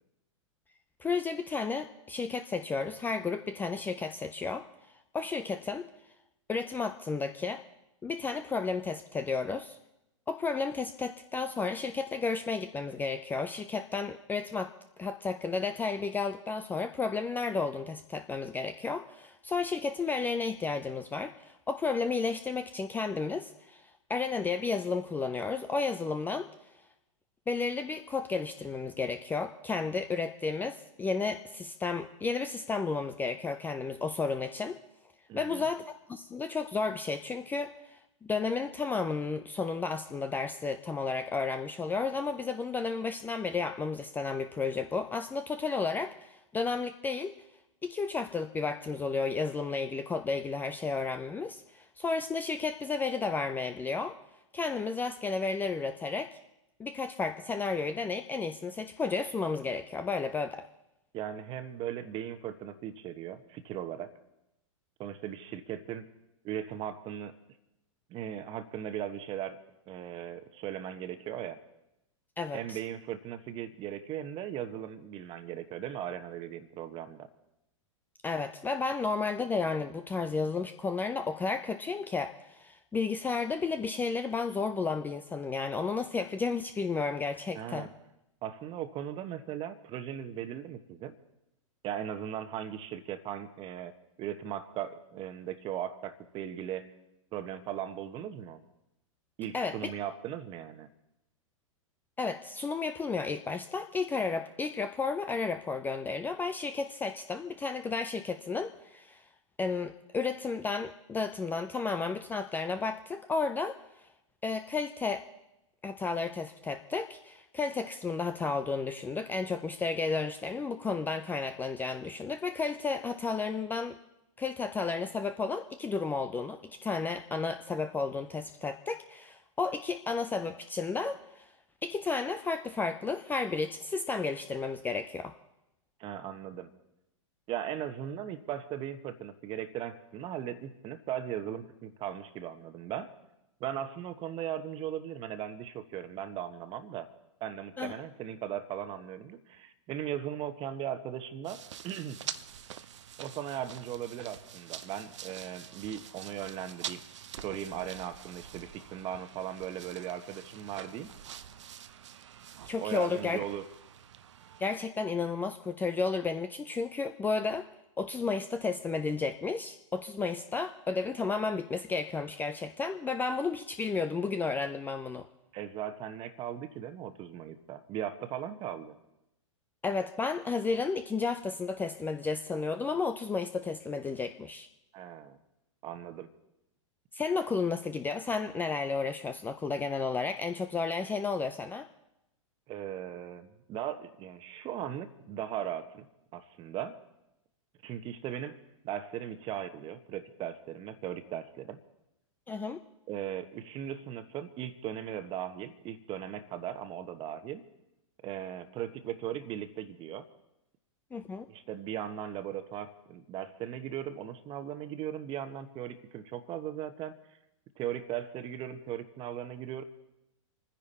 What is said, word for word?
Proje bir tane şirket seçiyoruz. Her grup bir tane şirket seçiyor. O şirketin üretim hattındaki bir tane problemi tespit ediyoruz. O problemi tespit ettikten sonra şirketle görüşmeye gitmemiz gerekiyor. Şirketten üretim hattı hakkında detaylı bilgi aldıktan sonra problemin nerede olduğunu tespit etmemiz gerekiyor. Sonra şirketin verilerine ihtiyacımız var. O problemi iyileştirmek için kendimiz Arena diye bir yazılım kullanıyoruz. O yazılımdan belirli bir kod geliştirmemiz gerekiyor. Kendi ürettiğimiz yeni sistem, yeni bir sistem bulmamız gerekiyor kendimiz o sorun için. Hı Ve bu hı. zaten aslında çok zor bir şey. Çünkü dönemin tamamının sonunda aslında dersi tam olarak öğrenmiş oluyoruz ama bize bunu dönemin başından beri yapmamız istenen bir proje bu. Aslında total olarak dönemlik değil, iki üç haftalık bir vaktimiz oluyor yazılımla ilgili, kodla ilgili her şeyi öğrenmemiz. Sonrasında şirket bize veri de vermeyebiliyor. Kendimiz rastgele veriler üreterek birkaç farklı senaryoyu deneyip en iyisini seçip hocaya sunmamız gerekiyor. Böyle bir ödev. Yani hem böyle beyin fırtınası içeriyor fikir olarak. Sonuçta bir şirketin üretim hakkını e, hakkında biraz bir şeyler e, söylemen gerekiyor ya. Hem Evet. beyin fırtınası ge- gerekiyor hem de yazılım bilmen gerekiyor değil mi? Arena'da dediğim programda. Evet ve ben normalde de yani bu tarz yazılım konularında o kadar kötüyüm ki bilgisayarda bile bir şeyleri ben zor bulan bir insanım yani. Onu nasıl yapacağım hiç bilmiyorum gerçekten. Ha. Aslında o konuda mesela projeniz belirli mi sizin? Ya en azından hangi şirket, hangi e, üretim hakkındaki o aksaklıkla ilgili problem falan buldunuz mu? İlk Evet, sunumu bir yaptınız mı yani? Evet, sunum yapılmıyor ilk başta. İlk ara, rap- ilk rapor ve ara rapor gönderiliyor. Ben şirketi seçtim. Bir tane gıda şirketinin em, üretimden, dağıtımdan tamamen bütün hatlarına baktık. Orada e, kalite hataları tespit ettik. Kalite kısmında hata olduğunu düşündük. En çok müşteri geri dönüşlerinin bu konudan kaynaklanacağını düşündük ve kalite hatalarından kalite hatalarına sebep olan iki durum olduğunu, iki tane ana sebep olduğunu tespit ettik. O iki ana sebep için de İki tane farklı farklı her biri için sistem geliştirmemiz gerekiyor. Ha, anladım. Ya en azından ilk başta beyin fırtınası gerektiren kısmını halletmişsiniz. Sadece yazılım kısmı kalmış gibi anladım ben. Ben aslında o konuda yardımcı olabilirim. Hani ben diş okuyorum. Ben de anlamam da. Ben de muhtemelen senin kadar falan anlıyorumdur. Benim yazılımı okuyan bir arkadaşım var. O sana yardımcı olabilir aslında. Ben e, bir onu yönlendireyim. Sorayım arena hakkında işte bir fikrin var mı falan böyle böyle bir arkadaşım var diyeyim. O Çok iyi olur. yardımcı Ger olur. gerçekten inanılmaz kurtarıcı olur benim için. Çünkü bu ödev otuz Mayıs'ta teslim edilecekmiş. otuz Mayıs'ta ödevin tamamen bitmesi gerekiyormuş gerçekten. Ve ben bunu hiç bilmiyordum. Bugün öğrendim ben bunu. E zaten ne kaldı ki değil mi otuz Mayıs'ta? Bir hafta falan kaldı. Evet, ben Haziran'ın ikinci haftasında teslim edeceğiz sanıyordum ama otuz Mayıs'ta teslim edilecekmiş. He, anladım. Senin okulun nasıl gidiyor? Sen nelerle uğraşıyorsun okulda genel olarak? En çok zorlayan şey ne oluyor sana? Ee, daha yani şu anlık daha rahatım aslında. Çünkü işte benim derslerim ikiye ayrılıyor. Pratik derslerim ve teorik derslerim. Hı hı. Ee, üçüncü sınıfın ilk dönemi de dahil, ilk döneme kadar ama o da dahil. ee, pratik ve teorik birlikte gidiyor. Hı hı. İşte bir yandan laboratuvar derslerine giriyorum, onun sınavlarına giriyorum. Bir yandan teorik yüküm çok fazla zaten. Teorik derslere giriyorum, teorik sınavlarına giriyorum.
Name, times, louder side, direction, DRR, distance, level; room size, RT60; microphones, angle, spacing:
voice 1, 1.0-4.7 5.1-5.9 6.5-7.6 8.0-9.8 10.3-14.7 15.0-26.5 27.5-34.8 35.3-47.3 47.8-54.2 54.5-56.4 56.8-60.7 72.4-72.8 78.2-87.9 99.5-99.9 102.2-109.2 109.6-113.7 114.4-115.3 115.8-124.0 124.4-131.5 131.8-135.3 147.8-147.9 162.7-163.4 164.6-167.7 168.0-175.3 179.8-184.7 187.1-191.9 202.5-202.8 211.1-211.5, left 4 dB, 10° left, 10 dB, 0.5 m, -32 dB
voice 2, 35.3-35.6 61.1-64.1 65.0-66.1 66.4-67.3 68.1-69.6 69.9-71.6 72.5-77.3 87.5-87.9 88.4-91.1 91.8-93.9 94.2-96.9 97.3-98.6 99.4-100.9 136.0-136.7 137.5-143.1 143.6-147.1 147.4-152.2 153.2-157.0 157.4-161.1 162.8-163.6 175.5-179.0 184.9-185.4 185.8-186.3 192.7-196.1 196.3-197.0 197.8-198.6 198.8-201.8 203.1-207.6 208.2-210.2 211.5-217.2 217.8-219.8, right 10 dB, 30° right, 11 dB, 1.2 m, -38 dB
sound 1, 151.4-164.8, right 10 dB, 60° right, 0.7 m, -46 dB
27.5 x 10.0 x 4.2 m, 0.88 s
figure-of-eight pair, 105°, 17 cm